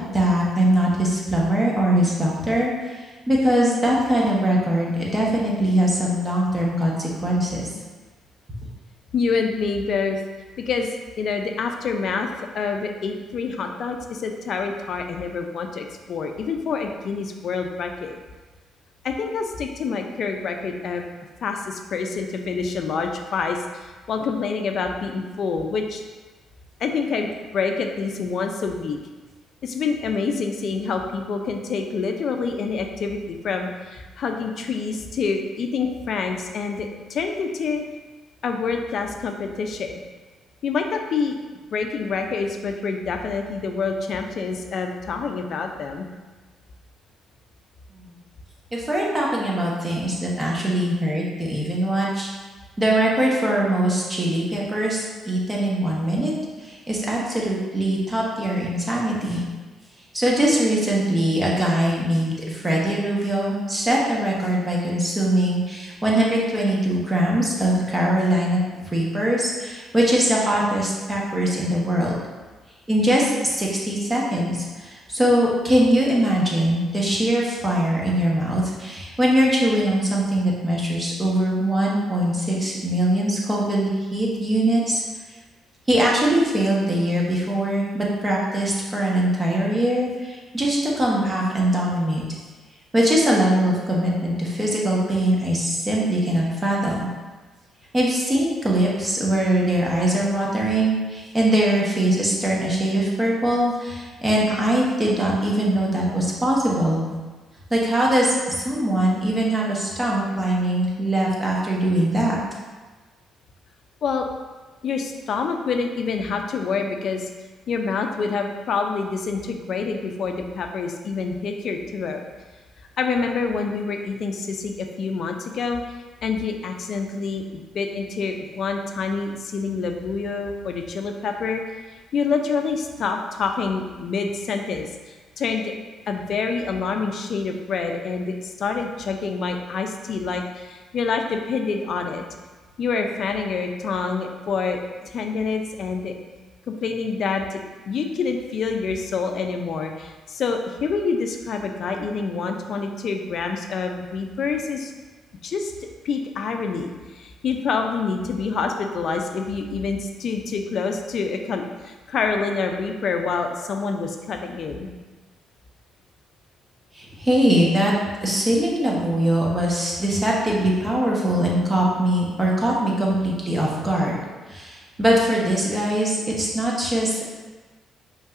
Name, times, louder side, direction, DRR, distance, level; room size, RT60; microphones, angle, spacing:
voice 1, 0.0-3.0 3.3-7.7 48.7-52.3 52.8-56.3 56.6-59.4 60.1-68.6 68.9-72.2 72.9-85.0 85.9-92.2 92.9-97.1 97.9-107.0 107.7-112.3 166.9-167.9 168.2-174.1 174.5-177.2, right 1 dB, 20° right, -4 dB, 1.1 m, -22 dB
voice 2, 9.1-10.2 10.6-12.3 12.5-18.2 19.0-21.0 21.4-26.0 26.8-29.0 29.6-37.8 38.4-39.9 40.6-41.4 41.7-46.1 114.0-114.3 114.8-117.3 117.7-122.2 123.0-125.8 126.2-131.6 132.1-135.7 136.1-142.2 142.8-146.1 146.7-154.9 155.4-155.7 156.0-164.9, left 5 dB, 60° left, 4 dB, 0.5 m, -27 dB
5.3 x 3.2 x 2.5 m, 1.3 s
cardioid pair, 90°, 0 cm